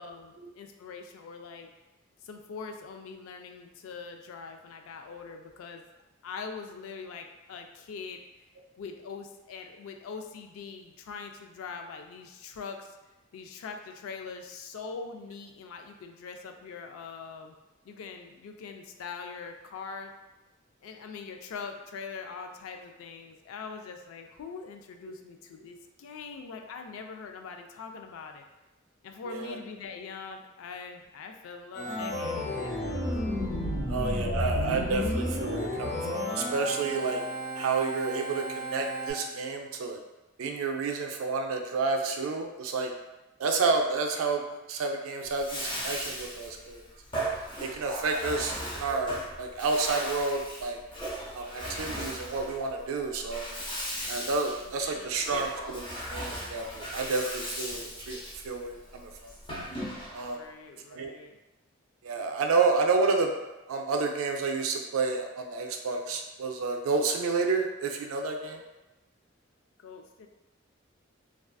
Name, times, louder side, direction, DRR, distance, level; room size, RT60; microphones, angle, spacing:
voice 1, 0.0-1.7 2.2-5.8 6.2-8.2 8.8-13.0 13.3-17.5 17.9-20.1 20.8-28.4 29.0-33.1 54.6-55.3 60.2-61.4 69.8-70.3, left 5 dB, 85° left, 6 dB, 0.3 m, -42 dB
Organ, 31.7-39.1, equal, 60° left, 0.8 m, -32 dB
voice 2, 33.9-37.2 37.6-40.0 40.4-42.9 43.4-44.4 44.7-46.8 47.6-50.8 51.3-53.5 54.1-59.3 60.1-60.4 60.9-61.1 62.0-63.3 63.7-68.6, right 4 dB, 90° right, 3 dB, 0.3 m, -30 dB
Bathtub (filling or washing), 45.3-60.4, equal, 25° left, 0.5 m, -38 dB
2.4 x 2.3 x 2.3 m, 1.0 s
head